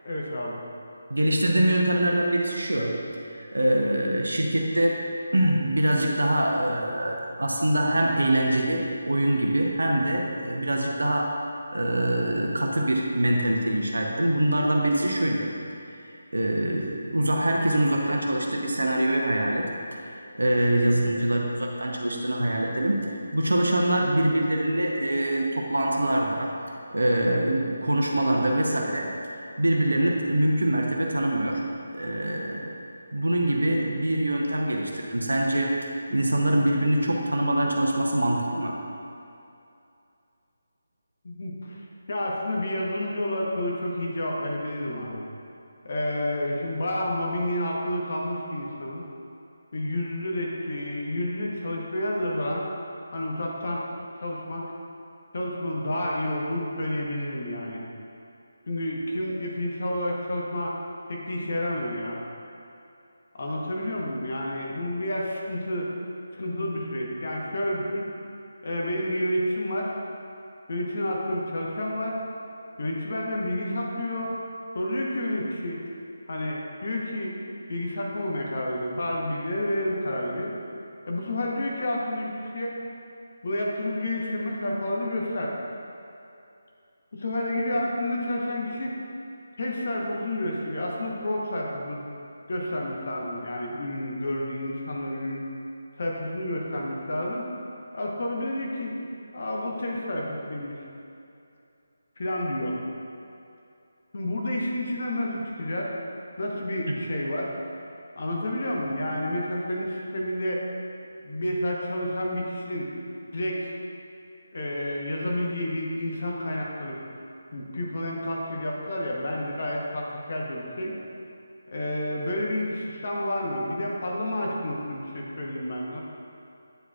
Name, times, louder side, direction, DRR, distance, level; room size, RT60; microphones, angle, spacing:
voice 1, 0.0-0.6 20.7-21.1 41.2-45.3 45.8-49.0 49.7-52.7 53.1-53.8 54.2-54.7 55.3-57.8 58.7-60.7 61.1-62.2 63.4-65.9 66.3-68.0 68.6-69.9 70.7-72.2 72.8-74.3 74.7-75.8 76.3-77.4 77.7-80.5 81.1-82.7 83.4-85.5 87.1-88.9 89.6-92.0 92.5-95.5 96.0-97.5 97.9-99.0 99.3-100.8 102.2-102.8 104.1-105.9 106.4-107.5 108.2-110.6 111.2-112.9 113.3-113.7 114.5-117.0 117.5-121.0 121.7-126.0, left 1 dB, 45° left, -3 dB, 0.9 m, -30 dB
voice 2, 1.1-3.0 3.4-5.0 5.3-11.4 11.7-15.5 16.3-19.7 20.3-26.5 26.9-29.1 29.6-31.6 31.9-32.7 33.1-35.7 36.1-38.8 106.9-107.0, right 1 dB, 70° right, -1 dB, 0.7 m, -24 dB
9.0 x 4.7 x 2.4 m, 2.6 s
figure-of-eight pair, 155°, 0 cm